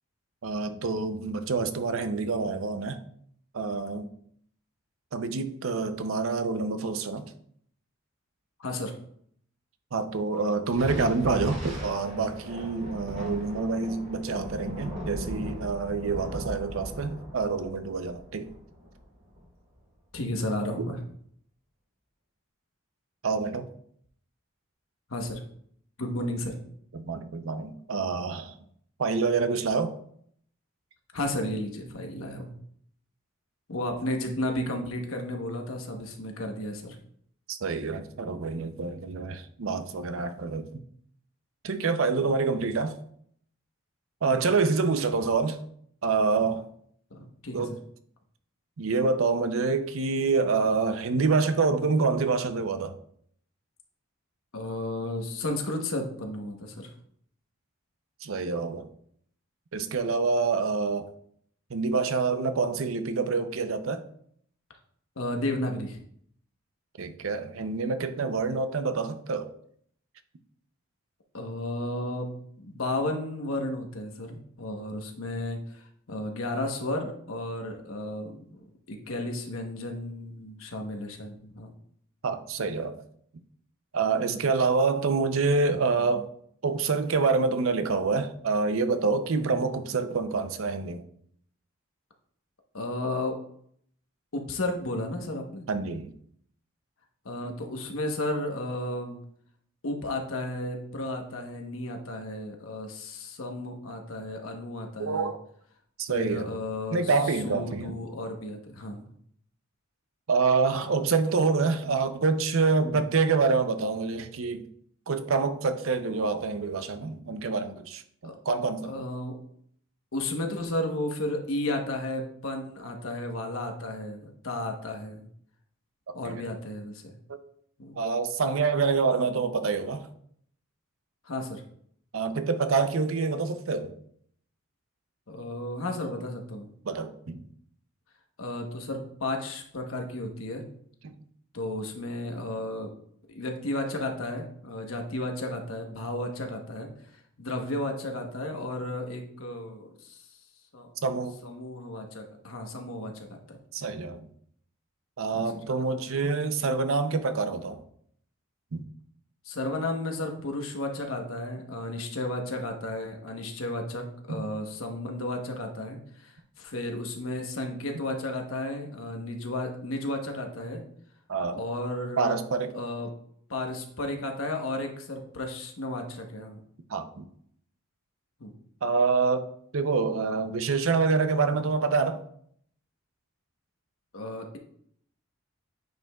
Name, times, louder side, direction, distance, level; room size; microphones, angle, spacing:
voice 1, 0.4-3.0 3.5-4.1 5.1-7.3 9.9-18.5 20.8-20.9 23.2-23.7 26.9-28.5 29.0-29.9 37.5-40.8 41.6-42.9 44.2-45.6 46.0-46.7 47.5-47.7 48.8-52.9 58.2-58.9 59.7-61.1 61.7-64.0 67.0-69.5 82.2-83.0 83.9-86.3 86.6-91.0 95.7-96.1 105.0-105.4 106.0-106.5 106.9-108.0 110.3-114.6 115.1-119.0 126.2-126.4 127.3-127.4 128.0-130.1 132.1-133.9 136.8-137.4 151.0-151.3 153.7-154.2 155.2-157.8 158.7-158.9 164.3-164.4 171.3-171.6 172.2-172.7 176.9-177.3 178.8-179.4 179.7-182.2, right 4 dB, 80° right, 0.6 m, -27 dB
voice 2, 8.6-8.9 20.1-21.0 25.1-25.4 26.0-26.6 31.1-32.5 33.7-37.0 42.1-42.3 44.2-44.4 47.1-47.8 54.5-56.9 65.2-66.0 71.3-75.8 76.1-78.6 78.9-81.7 84.3-84.4 89.3-89.6 92.7-93.4 94.3-95.6 97.2-99.2 99.8-105.3 106.1-109.1 112.8-113.0 118.2-118.4 118.8-119.4 120.1-125.3 126.1-127.1 127.8-128.0 131.2-131.6 135.3-136.7 138.4-140.6 141.5-142.9 143.3-146.9 147.4-150.2 150.7-150.9 151.4-153.6 155.3-155.5 159.4-170.8 171.5-172.4 172.7-173.1 173.5-176.6 178.4-178.5 184.1-184.6, left 1 dB, 90° left, 1.1 m, -33 dB
Thunder, 10.7-19.4, equal, 55° right, 2.0 m, -38 dB
9.1 x 5.1 x 2.3 m
head